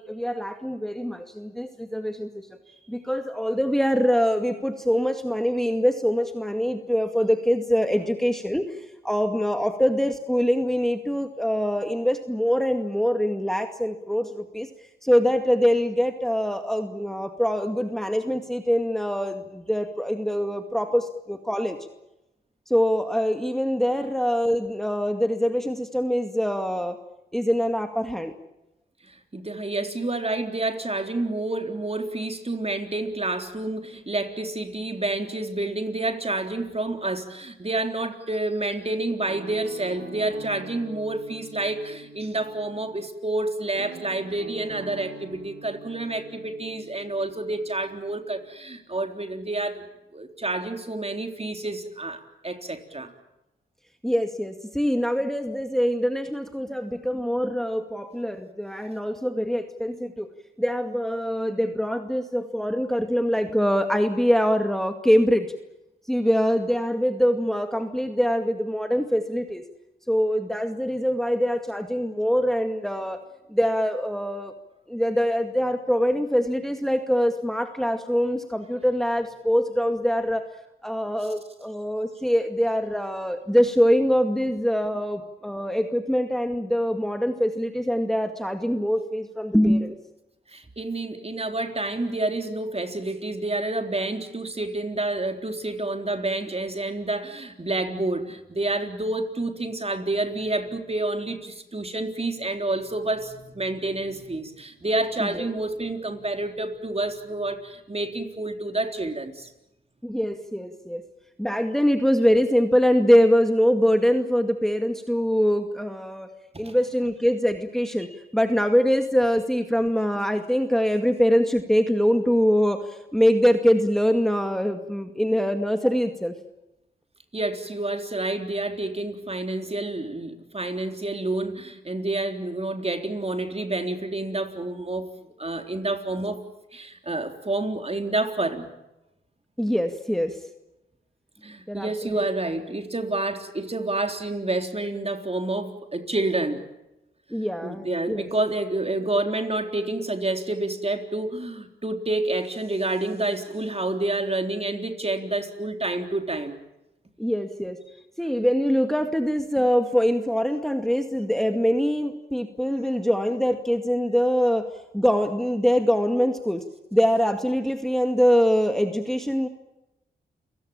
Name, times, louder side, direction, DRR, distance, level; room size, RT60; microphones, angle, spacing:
voice 1, 0.0-2.5 2.9-14.7 15.0-21.8 22.7-27.0 27.3-28.3 54.0-60.3 60.6-65.5 66.1-69.6 70.1-73.2 73.5-74.5 74.9-80.5 80.8-89.9 105.2-105.4 110.0-111.0 111.4-116.3 116.6-118.1 118.3-126.3 139.6-140.4 141.7-142.2 147.3-148.3 157.2-157.8 158.2-164.7 164.9-166.6 166.9-169.5, equal, ahead, 6 dB, 2.2 m, -23 dB
voice 2, 29.0-49.8 50.1-53.1 90.5-109.5 116.5-116.8 118.0-118.1 127.3-136.4 136.7-138.7 141.4-146.7 147.6-156.6, right 2 dB, 30° right, 5 dB, 3.8 m, -29 dB
Guitar, 39.3-43.1 43.7-48.5, right 3 dB, 75° right, 3.7 m, -44 dB
29.5 x 17.5 x 8.9 m, 0.93 s
supercardioid pair, 40°, 21 cm